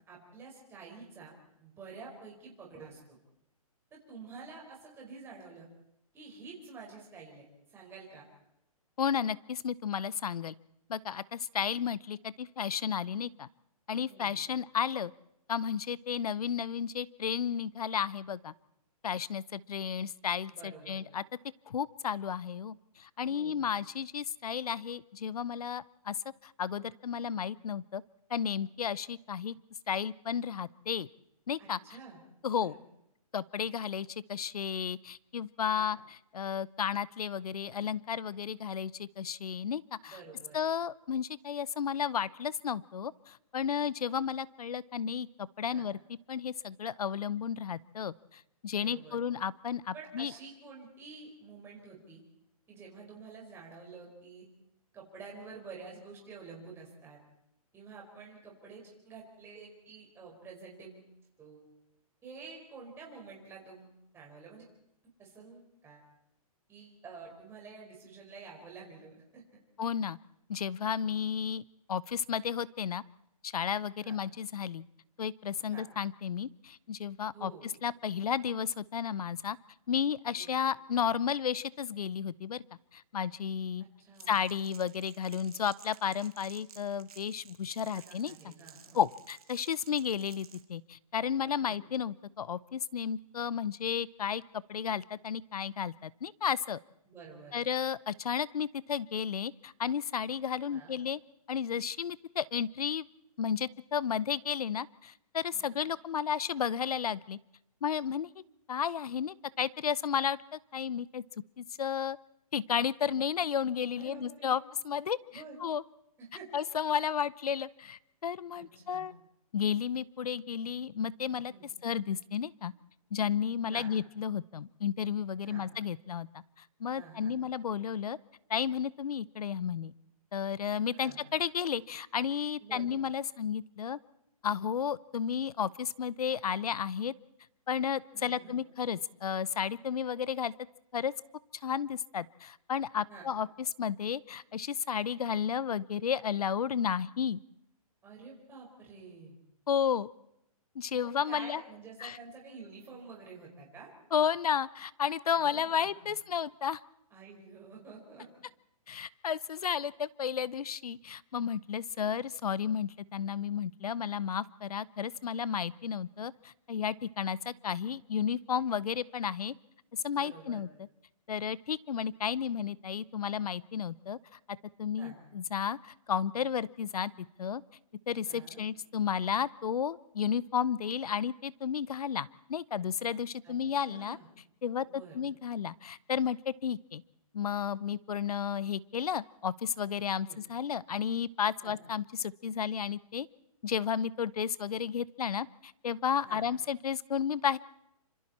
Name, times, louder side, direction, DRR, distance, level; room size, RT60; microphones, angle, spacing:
voice 1, 0.1-1.3 1.6-3.2 3.9-5.7 6.1-8.3 14.1-14.4 20.5-21.0 23.2-23.7 31.6-32.8 35.6-35.9 40.1-40.6 45.7-45.9 48.7-49.2 49.9-52.2 52.7-54.5 54.9-57.2 57.7-61.1 61.4-61.6 62.2-64.7 65.2-66.0 66.7-69.4 74.0-74.2 75.7-75.8 77.3-77.6 80.3-80.7 83.8-84.4 87.9-89.0 91.6-91.8 97.1-97.5 100.7-101.0 105.5-105.8 114.0-114.6 115.3-115.6 116.2-116.6 118.5-119.0 121.5-121.7 123.7-123.9 125.4-125.7 126.9-127.3 130.9-131.2 132.6-132.9 138.1-138.6 143.1-143.3 148.0-149.3 150.9-153.9 155.3-156.2 157.1-158.3 170.1-170.6 175.0-175.2 178.2-178.6 183.4-183.5 183.9-184.3 184.8-185.2 190.3-190.4 191.6-191.8 196.2-196.5, right 4 dB, 10° right, -2 dB, 4.9 m, -49 dB
voice 2, 9.0-10.5 10.9-13.5 13.9-15.1 15.5-18.5 19.0-21.2 21.7-26.2 26.4-28.0 28.3-29.5 29.9-31.1 31.5-31.8 32.4-32.7 33.3-40.2 40.5-46.0 46.3-50.3 69.8-70.2 70.5-73.0 73.4-74.8 75.2-77.5 77.8-79.6 79.9-82.6 82.9-83.8 84.3-88.5 88.9-94.4 94.7-96.8 97.5-101.2 101.5-103.0 103.4-107.4 107.8-108.3 108.7-111.2 111.6-112.2 112.5-115.8 116.5-119.1 119.5-121.5 121.8-122.7 123.1-126.3 126.6-128.2 128.5-129.9 130.3-134.0 134.4-137.1 137.7-140.5 140.9-141.1 141.6-143.5 143.8-147.4 149.7-150.1 150.7-151.6 152.0-152.2 154.1-156.8 158.9-169.5 169.9-170.7 171.3-174.4 174.8-177.6 178.1-184.2 184.6-187.0 187.3-193.3 193.6-197.6, left 8 dB, 75° left, 21 dB, 0.8 m, -33 dB
Crackle, 84.1-90.6, right 7 dB, 70° right, 1.9 m, -55 dB
27.0 x 26.0 x 4.3 m, 0.80 s
hypercardioid pair, 155°, 19 cm